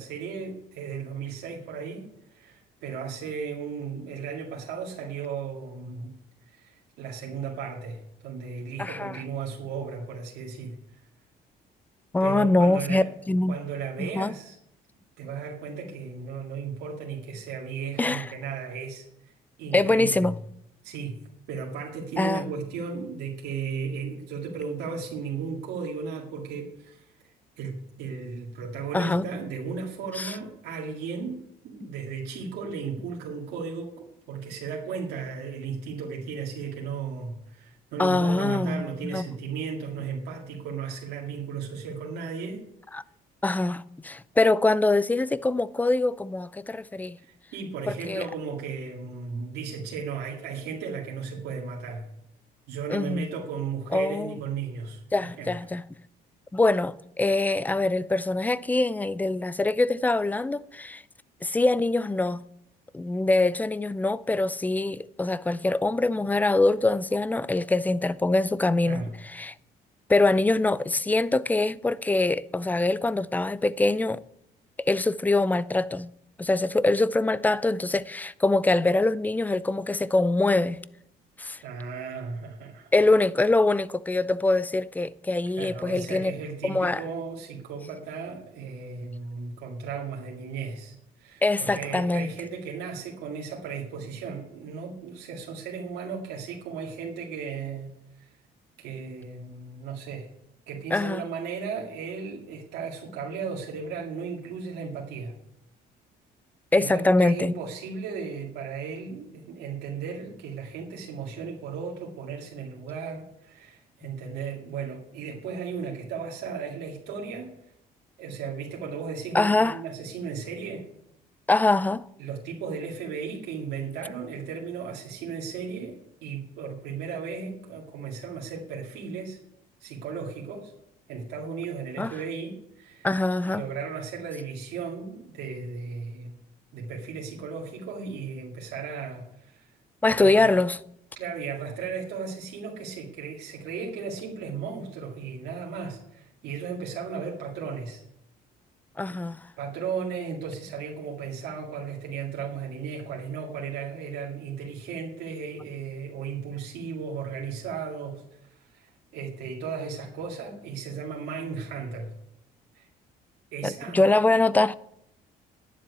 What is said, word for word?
serie desde el dos mil seis por ahí, pero hace un, el año pasado salió la segunda parte, donde el hijo Ajá. continúa su obra, por así decir. Ah, Pero no, cuando fíjate la, que no. cuando la Ajá. veas, te vas a dar cuenta que no, no importa ni que sea vieja ni que nada, es Es increíble. buenísimo. Sí, pero aparte tiene la Ah, cuestión de que eh, yo te preguntaba sin ningún código, nada, porque el, el ajá. protagonista, de una forma, alguien desde chico le inculca un código porque se da cuenta el instinto que tiene, así de que no, no le importa Ah, matar, no tiene no. sentimientos, no es empático, no hace el vínculo social con nadie. Ajá. Pero cuando decís así como código, ¿como a qué te referís? Y, por Porque, ejemplo, como que mm, dice, che, no, hay, hay gente a la que no se puede matar. Yo no me ujú. meto con mujeres ni Oh, con niños, por ya, ejemplo. ya, ya. Bueno, eh, a ver, el personaje aquí en el de la serie que yo te estaba hablando, sí a niños no. De hecho, a niños no, pero sí, o sea, cualquier hombre, mujer, adulto, anciano, el que se interponga en su camino. Claro. Pero a niños no. Siento que es porque, o sea, él cuando estaba de pequeño, él sufrió maltrato. O sea, se su- él sufrió maltrato, entonces como que al ver a los niños, él como que se conmueve. Ah, El único, es lo único que yo te puedo decir que, que ahí eh, claro, pues o él sea que es tiene el como a- típico psicópata eh, con traumas de niñez. Porque hay, hay exactamente. gente que nace con esa predisposición. No, o sea, son seres humanos que así como hay gente que, que, no sé, que piensa de una Ajá. manera, él está, su cableado cerebral no incluye la empatía. Es como que es Exactamente. imposible de, para él entender que la gente se emocione por otro, ponerse en el lugar, entender. Bueno, y después hay una que está basada, es la historia. O sea, ¿viste cuando vos decís un, un Ajá. asesino en serie? Ajá. Ajá. Los tipos del F B I que inventaron el término asesino en serie y por primera vez comenzaron a hacer perfiles psicológicos en Estados Unidos, en el Ajá. F B I, Ajá. y Ajá. lograron hacer la división de, de- de perfiles psicológicos y empezar a, Va a a, estudiarlos. claro, y arrastrar a estos asesinos que se, cre- se creían que eran simples monstruos y nada más. Y ellos empezaron a ver patrones. Ajá. Patrones, entonces sabían cómo pensaban, cuáles tenían traumas de niñez, cuáles no, cuáles eran, eran inteligentes eh, eh, o impulsivos, organizados, este, y todas esas cosas, y se llama Mindhunter. Esa, Yo la voy a anotar.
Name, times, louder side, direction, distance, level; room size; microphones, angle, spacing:
voice 1, 0.0-6.2 6.5-11.0 12.2-13.1 13.5-14.6 15.2-19.3 19.6-20.3 20.8-21.2 21.5-31.4 31.6-42.7 47.2-52.1 52.7-55.0 55.4-55.6 68.8-69.1 81.6-82.9 85.5-98.3 98.8-100.3 100.7-105.3 106.7-117.5 118.2-120.8 122.2-129.4 129.8-130.7 131.1-133.1 133.5-136.3 136.7-139.7 140.2-140.5 141.2-148.0 149.6-158.2 158.5-162.1 162.7-162.9 163.5-164.0, right 6 dB, 85° right, 2.1 m, -35 dB
voice 2, 8.8-9.1 12.1-13.6 14.0-14.3 18.0-18.3 19.7-20.4 22.2-22.5 28.9-29.2 30.2-30.4 31.8-31.9 38.0-39.3 42.9-43.0 43.4-47.2 47.9-48.3 52.9-53.3 53.9-54.4 55.1-55.8 56.5-61.0 61.4-62.4 62.9-69.5 70.1-74.2 74.8-76.1 76.4-80.8 81.4-81.6 82.9-86.3 86.6-87.0 91.4-92.3 100.9-101.2 106.7-107.5 119.3-119.8 121.5-122.0 132.0-132.1 133.0-133.6 140.0-140.8 149.0-149.4 163.6-164.7, left 2 dB, 10° left, 0.4 m, -24 dB
10.0 x 7.4 x 9.5 m
cardioid pair, 110°, 17 cm